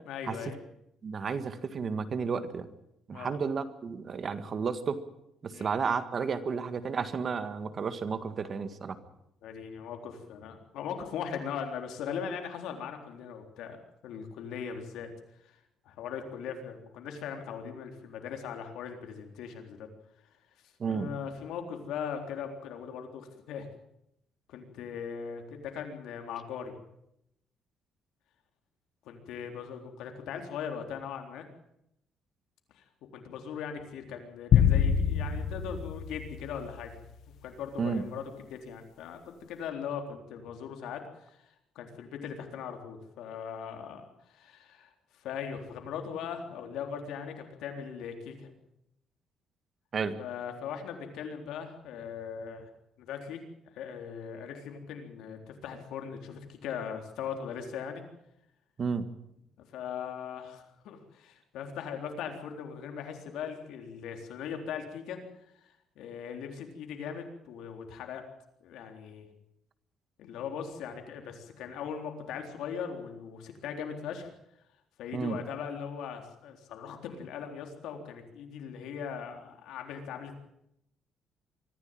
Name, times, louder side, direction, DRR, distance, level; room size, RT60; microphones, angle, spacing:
voice 1, 0.1-0.6 3.1-3.4 5.5-5.7 9.4-13.8 14.0-15.1 15.4-15.6 15.9-19.9 20.6-23.7 24.5-26.8 29.1-31.5 32.7-32.8 33.1-36.9 37.4-38.2 38.5-48.5 50.2-52.7 53.0-53.4 53.7-58.0 59.6-65.2 65.6-65.7 66.0-68.2 68.6-69.3 70.2-74.3 75.0-80.4, left 7 dB, 90° left, 4 dB, 3.8 m, -39 dB
voice 2, 1.0-2.7 3.1-5.0 5.4-9.0 20.8-21.1 37.8-38.0 49.9-50.2 58.8-59.0 75.1-75.4, right 5 dB, 40° right, 11 dB, 1.7 m, -32 dB
sound 1, 34.5-37.0, left 9 dB, 70° left, 1.1 m, -26 dB
24.0 x 15.0 x 8.9 m, 0.81 s
cardioid pair, 135°, 0 cm